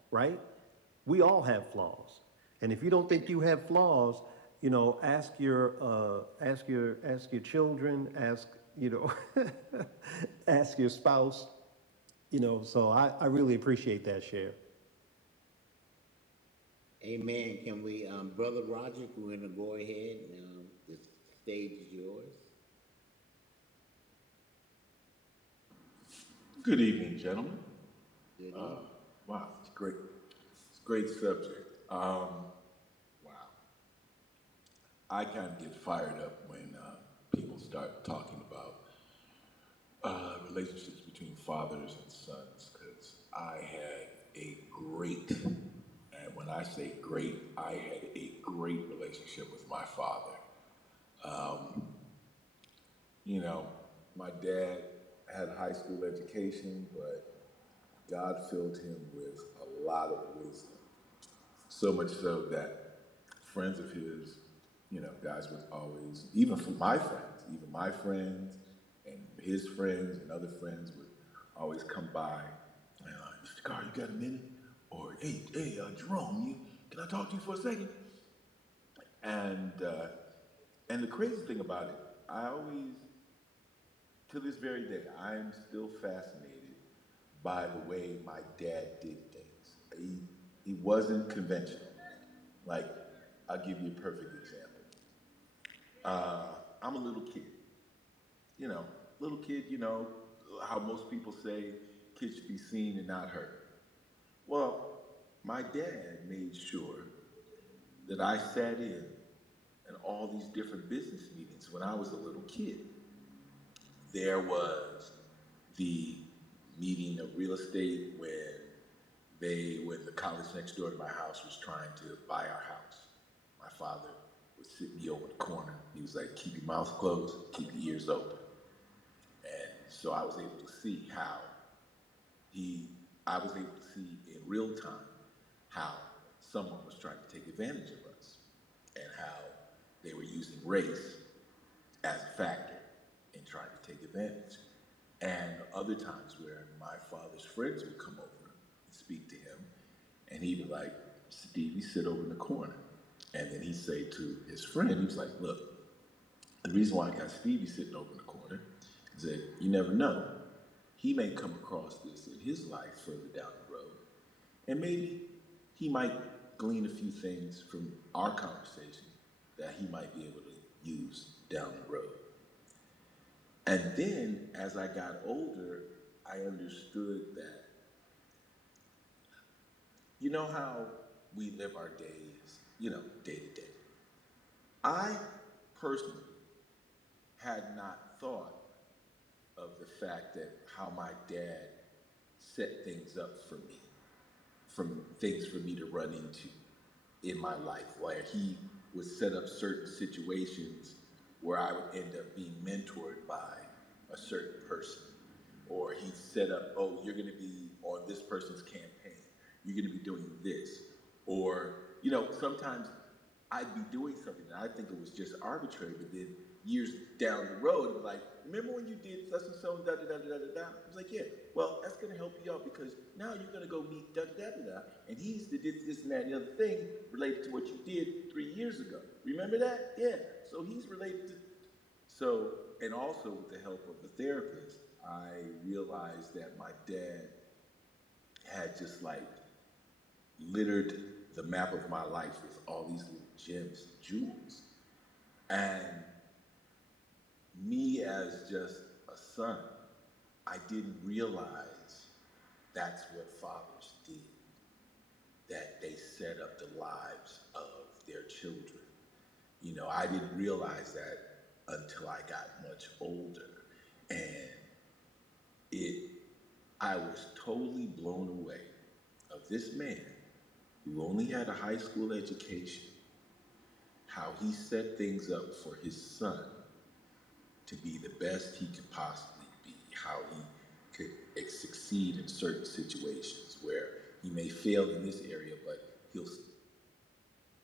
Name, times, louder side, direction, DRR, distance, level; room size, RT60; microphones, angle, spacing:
voice 1, 1.1-2.2 2.6-8.4 8.8-11.5 12.3-14.5, right 4 dB, 75° right, 13 dB, 0.7 m, -30 dB
voice 2, 17.0-22.4 28.4-28.9, right 2 dB, 35° right, 7 dB, 1.3 m, -41 dB
voice 3, 25.7-27.6 28.5-28.9 29.2-29.9 30.4-31.6 31.9-32.5 33.2-33.5 35.1-37.0 37.3-39.7 40.0-44.1 44.3-45.6 46.1-50.7 51.2-51.8 53.3-53.7 54.1-54.8 55.3-57.2 57.9-62.7 63.4-64.4 64.9-68.7 69.0-72.5 73.0-78.2 79.0-80.1 80.9-82.0 82.3-83.0 84.3-86.7 87.3-90.2 90.6-94.8 96.0-97.5 98.6-98.9 99.2-100.1 100.4-101.7 102.2-103.6 104.5-104.7 105.4-109.1 109.8-116.2 116.6-118.8 119.3-123.1 123.6-124.1 124.6-131.5 132.5-132.9 133.3-135.1 135.7-136.1 136.4-138.4 139.0-139.5 140.0-141.2 141.7-142.8 143.3-144.6 145.2-148.5 148.9-149.9 150.3-150.9 151.3-152.8 153.0-155.6 156.6-160.2 161.0-164.0 164.7-165.2 165.8-166.1 166.6-169.1 169.6-172.1 173.2-173.3 173.6-175.8 176.2-177.6 179.3-179.4 180.2-180.9 181.3-183.8 184.8-185.2 185.8-186.2 187.4-188.5 189.6-191.7 192.4-194.3 194.6-196.6 197.2-210.8 211.3-211.7 212.0-212.9 213.5-216.3 216.6-221.3 221.5-228.1 228.3-231.4 232.1-232.5 232.8-237.3 238.4-239.3 240.4-241.0 241.3-244.6 245.4-246.1 247.5-248.8 249.1-249.6 250.5-254.3 255.5-258.9 259.6-261.2 261.7-264.6 265.7-265.9 266.8-268.7 269.3-270.1 270.8-272.9 273.3-276.6 277.0-285.8 286.1-286.4, equal, ahead, 0 dB, 2.3 m, -40 dB
30.0 x 19.0 x 6.7 m, 1.2 s
head